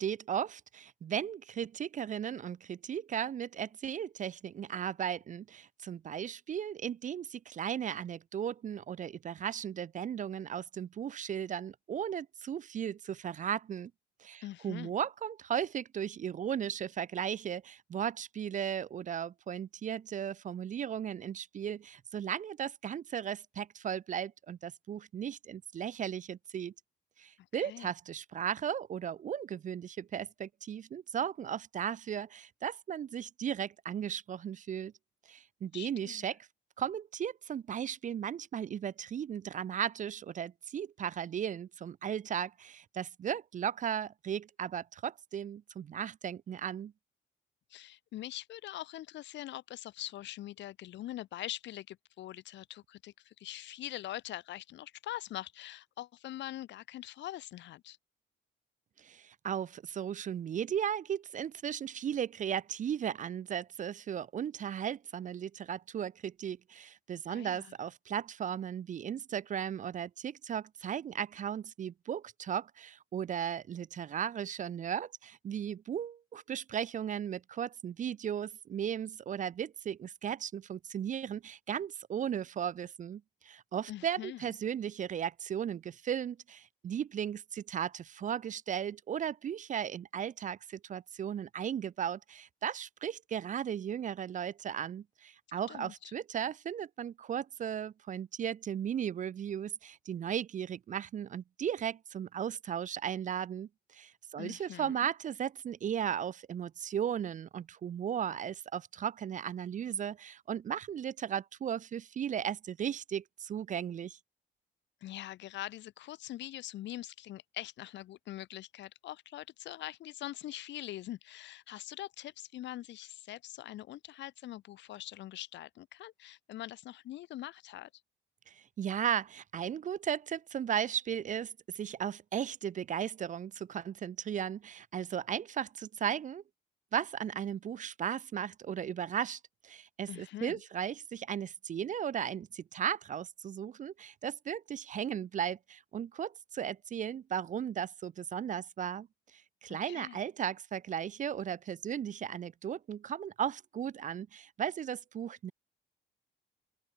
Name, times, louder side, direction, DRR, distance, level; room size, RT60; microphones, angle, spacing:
voice 1, 0.0-13.9 14.2-26.7 27.2-34.9 35.3-36.4 36.8-46.9 59.0-114.2 128.5-136.4 136.9-149.1 149.3-155.5, right 9 dB, 40° right, 0.4 m, -36 dB
voice 2, 14.4-14.9 27.4-27.9 35.7-36.2 47.7-58.0 67.3-67.7 83.9-84.5 95.7-96.1 104.4-105.1 115.0-127.9 140.1-140.6 149.7-150.2, left 14 dB, 65° left, 0.5 m, -43 dB
open air
cardioid pair, 90°, 20 cm